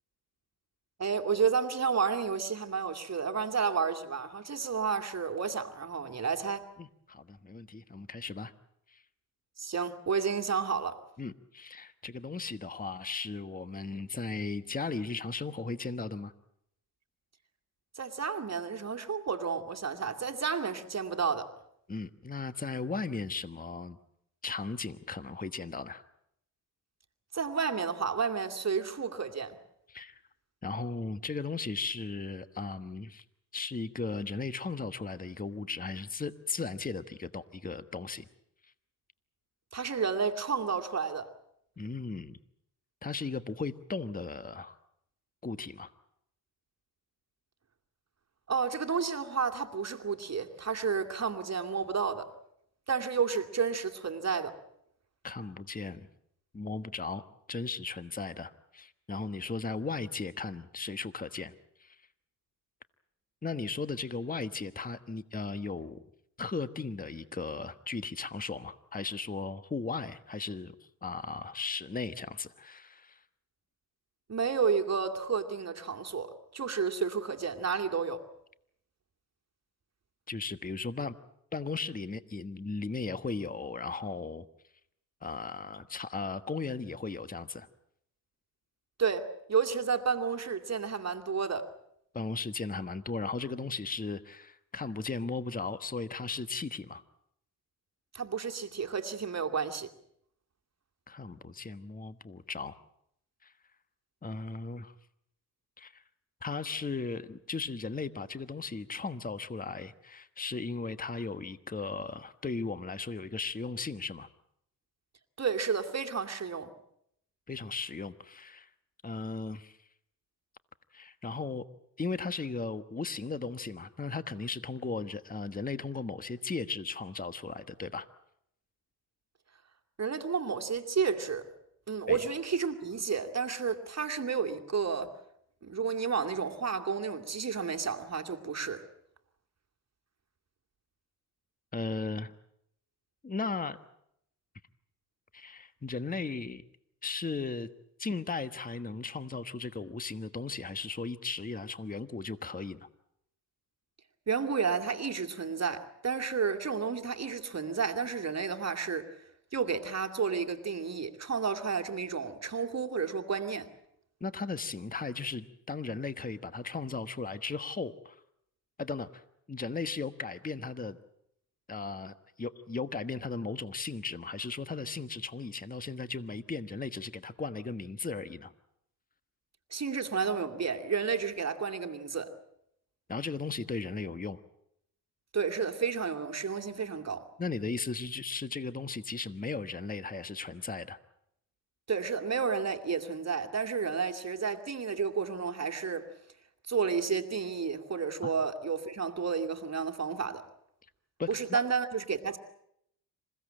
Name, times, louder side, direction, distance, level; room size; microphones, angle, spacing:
voice 1, 1.0-6.7 9.6-11.0 18.0-21.5 27.3-29.6 39.7-41.3 48.5-52.3 52.9-54.6 74.3-78.2 89.0-91.7 98.1-99.9 115.4-116.7 130.0-131.5 131.9-135.1 135.6-138.8 154.3-159.1 159.5-163.7 179.7-182.3 185.3-187.3 191.9-196.1 196.7-200.4 201.3-202.4, right 6 dB, 35° right, 2.3 m, -31 dB
voice 2, 6.8-8.5 8.9-9.0 11.2-16.3 21.9-24.0 24.4-26.0 29.9-30.2 30.6-33.2 33.5-38.3 41.8-42.4 43.0-44.8 45.4-45.9 55.2-56.1 56.5-57.2 57.5-61.5 61.8-62.0 63.4-66.0 66.4-70.7 71.0-73.2 80.3-81.2 81.5-84.5 85.2-87.7 92.1-97.0 101.1-102.8 103.4-103.5 104.2-104.9 105.8-106.0 106.4-114.3 117.5-118.7 119.0-119.8 120.9-121.7 122.0-128.1 132.1-132.2 141.7-142.3 143.2-143.8 145.3-146.6 147.0-147.7 148.0-152.9 164.2-168.2 168.8-169.2 169.5-171.0 171.7-178.5 183.1-184.4 187.4-191.0 198.2-198.3 201.2-201.6, left 4 dB, 20° left, 1.3 m, -36 dB
27.5 x 16.5 x 8.9 m
hypercardioid pair, 55°, 47 cm